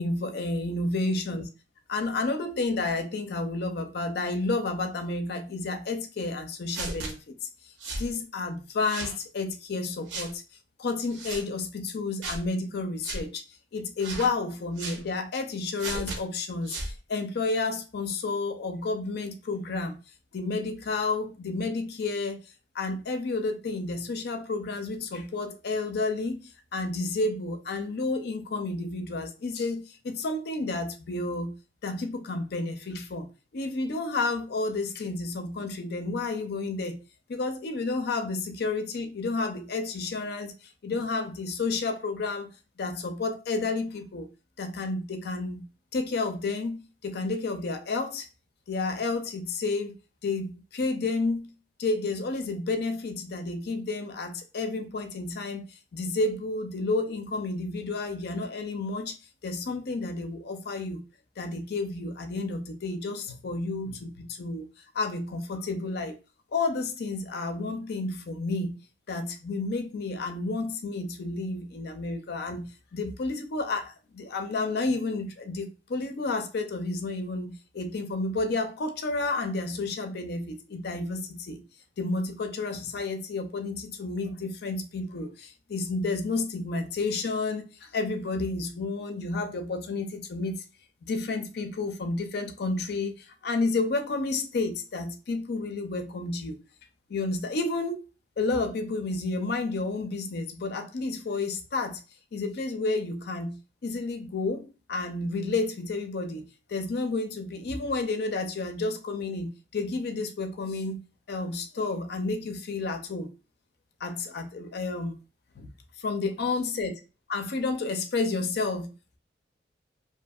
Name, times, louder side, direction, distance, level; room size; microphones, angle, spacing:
voice 1, 0.0-1.5 1.9-7.5 8.0-10.4 10.8-13.4 13.7-20.0 20.3-22.4 22.7-31.6 31.8-37.0 37.3-40.5 40.8-42.5 42.8-44.3 44.6-45.6 45.9-48.3 48.7-49.9 50.2-51.5 51.8-55.6 55.9-59.2 59.4-61.0 61.4-64.7 64.9-66.2 66.5-68.7 69.1-81.6 82.0-90.6 91.0-96.6 97.1-98.0 98.4-102.0 102.3-113.3 114.0-115.1 115.6-115.7 116.0-116.9 117.3-118.9, left 3 dB, 60° left, 0.5 m, -31 dB
sound 1, 6.7-7.1 7.8-8.1 8.8-9.2 10.1-10.3 11.1-11.4 12.2-12.4 13.0-13.2 14.0-14.3 14.8-15.0 15.8-16.2 16.6-16.9, right 2 dB, 80° right, 0.7 m, -35 dB
2.7 x 2.6 x 2.3 m
head